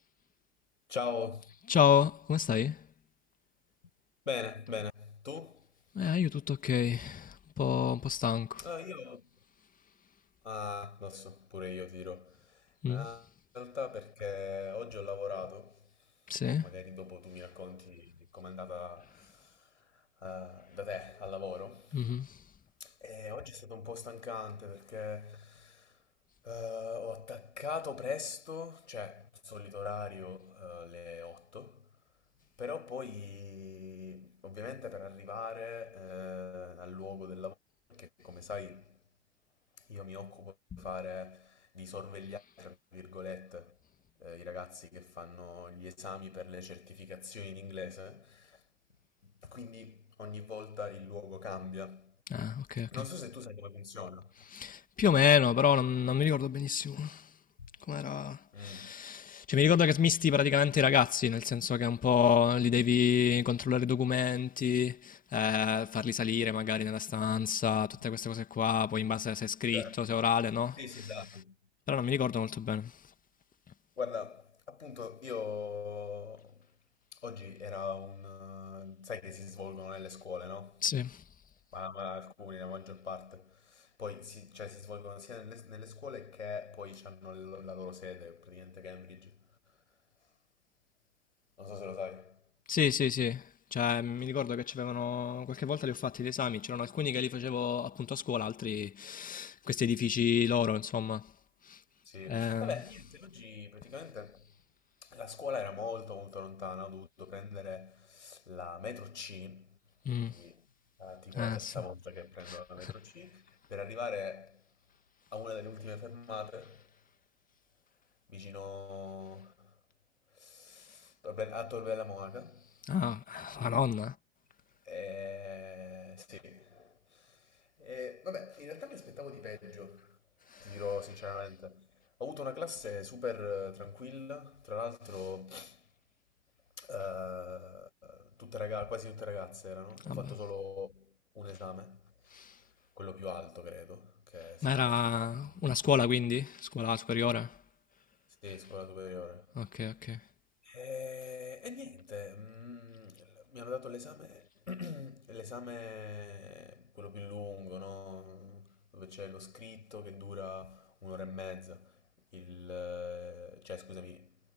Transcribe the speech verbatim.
Ciao, Ciao, come stai? bene, bene. Tu? Eh, io tutto ok, un po', un po' stanco. Ah, io... Ah, lo so, pure io ti dirò. Mm, Ah, in realtà perché oggi ho lavorato, sì? magari dopo tu mi racconti com'è andata eh, da te al lavoro. Mhm. E oggi è stato un po' stancante perché eh, ho attaccato presto, cioè solito orario eh, le otto. Però poi, ovviamente, per arrivare eh, al luogo del lavoro, che come sai io mi occupo di fare, di sorvegliare, tra virgolette, eh, i ragazzi che fanno gli esami per le certificazioni in inglese, quindi ogni volta il luogo cambia. Ah, ok, ok. Non so se tu sai come funziona. Più o meno, però non, non mi ricordo benissimo com'era. Mm. Cioè, mi ricordo che smisti praticamente i ragazzi, nel senso che un po' li devi controllare i documenti, eh, farli salire magari nella stanza, tutte queste cose qua, poi in base a se è scritto, se è Certo. orale, no? Sì, sì, esatto. Però non mi ricordo molto bene. Guarda, appunto, io oggi era un... sai che si svolgono nelle scuole, no? Sì. Ma, ma alcuni, la maggior parte. Poi si, cioè, si svolgono sia nelle, nelle scuole che poi hanno la loro sede, praticamente Cambridge. Non so se lo sai. Sì, sì, sì. Cioè, mi ricordo che c'avevano, qualche volta li ho fatti gli esami, c'erano alcuni che li facevo appunto a scuola, altri in questi edifici loro, insomma. Sì. Eh, Vabbè, niente, oggi praticamente la scuola era molto molto lontana, ho dovuto prendere la metro C, mm, quindi eh, tipo la eh, terza sì. volta che prendo la metro C, per arrivare a una delle ultime fermate vicino Torbe- a Tor Bella Monaca. Ah, Madonna. E... Sì. E, vabbè, in realtà mi aspettavo di peggio, ti dirò sinceramente. Ho avuto una classe super eh, tranquilla, tra l'altro eh, tutte raga- quasi tutte ragazze erano. Ho Vabbè. fatto solo un esame, quello più alto credo, che Ma si chiama... era una scuola quindi? Scuola superiore? Sì, scuola superiore. Ok, ok. E, e niente, mm, mi hanno dato l'esame, l'esame quello più lungo, no? Dove c'è lo scritto che dura un'ora e mezza, il, eh, cioè scusami,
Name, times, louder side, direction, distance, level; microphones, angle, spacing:
voice 1, 0.9-1.5 4.3-5.7 8.6-9.3 10.4-13.3 13.5-15.9 16.6-22.2 22.8-26.0 26.4-31.9 32.6-37.6 37.9-39.0 39.9-43.8 44.2-48.6 49.2-52.1 52.9-54.3 58.5-58.9 69.7-70.1 70.7-71.6 74.0-76.7 77.1-80.8 81.7-89.5 91.6-92.4 102.1-104.5 105.0-109.8 110.2-110.7 111.0-114.6 115.3-116.9 118.3-119.7 120.3-122.7 124.9-130.2 130.6-131.9 132.2-135.9 136.8-142.4 143.0-145.3 148.4-149.6 150.0-150.2 150.6-162.0 162.3-164.4, left 6 dB, 85° left, 6.2 m, -42 dB
voice 2, 1.7-2.8 6.0-8.6 12.8-13.1 16.3-16.7 21.9-22.4 40.7-40.8 52.3-52.9 54.5-57.3 57.9-70.8 71.9-72.9 80.8-81.2 92.7-101.3 101.7-101.8 102.3-102.7 110.1-110.4 111.3-111.7 112.5-112.9 122.9-124.1 130.5-130.7 140.1-140.3 142.3-142.5 144.6-147.6 149.6-150.2, left 8 dB, 25° left, 2.2 m, -29 dB
figure-of-eight pair, 90°, 35 cm